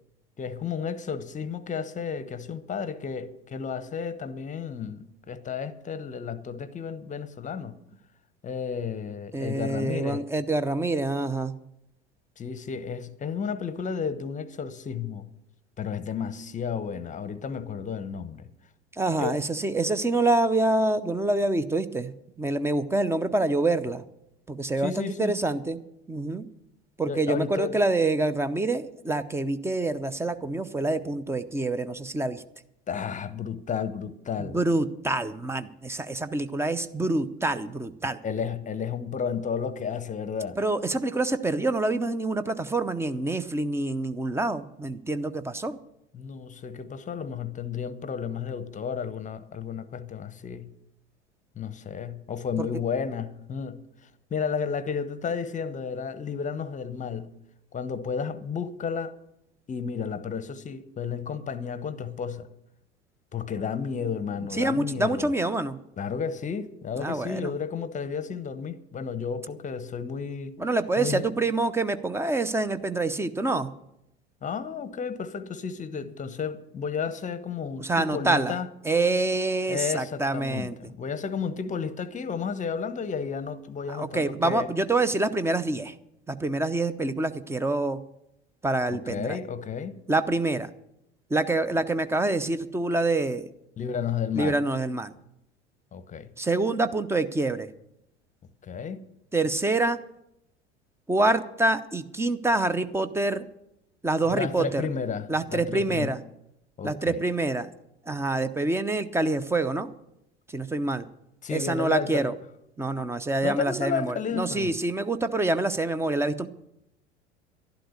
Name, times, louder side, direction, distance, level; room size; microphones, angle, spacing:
voice 1, 0.4-7.8 8.4-10.2 12.4-15.3 15.8-18.5 19.2-19.4 24.8-25.4 27.1-27.8 32.9-34.6 38.2-40.6 46.1-50.7 51.6-53.8 54.3-57.3 57.7-59.2 59.7-62.5 63.3-65.3 66.0-70.6 71.0-71.3 74.4-78.7 79.7-84.7 88.9-90.0 93.8-94.6 95.9-96.3 98.6-99.0 104.3-106.2 106.8-107.2 111.4-112.3 113.4-114.8, left 6 dB, 20° left, 0.9 m, -32 dB
voice 2, 9.3-11.5 18.9-22.1 22.4-24.0 24.5-25.8 26.1-26.5 27.0-32.4 34.4-38.2 40.6-45.8 52.6-52.7 64.5-65.8 67.0-67.5 70.6-73.7 77.8-78.5 78.8-80.8 84.0-85.9 86.3-88.0 88.6-89.4 90.1-90.7 91.3-93.5 94.3-95.1 96.4-97.7 99.3-100.0 101.1-103.5 104.0-104.8 105.3-106.2 106.8-107.7 108.1-109.9 110.5-111.1 111.5-112.3 112.8-116.5, right 2 dB, 5° right, 0.7 m, -26 dB
11.5 x 11.5 x 6.5 m
figure-of-eight pair, 75°, 34 cm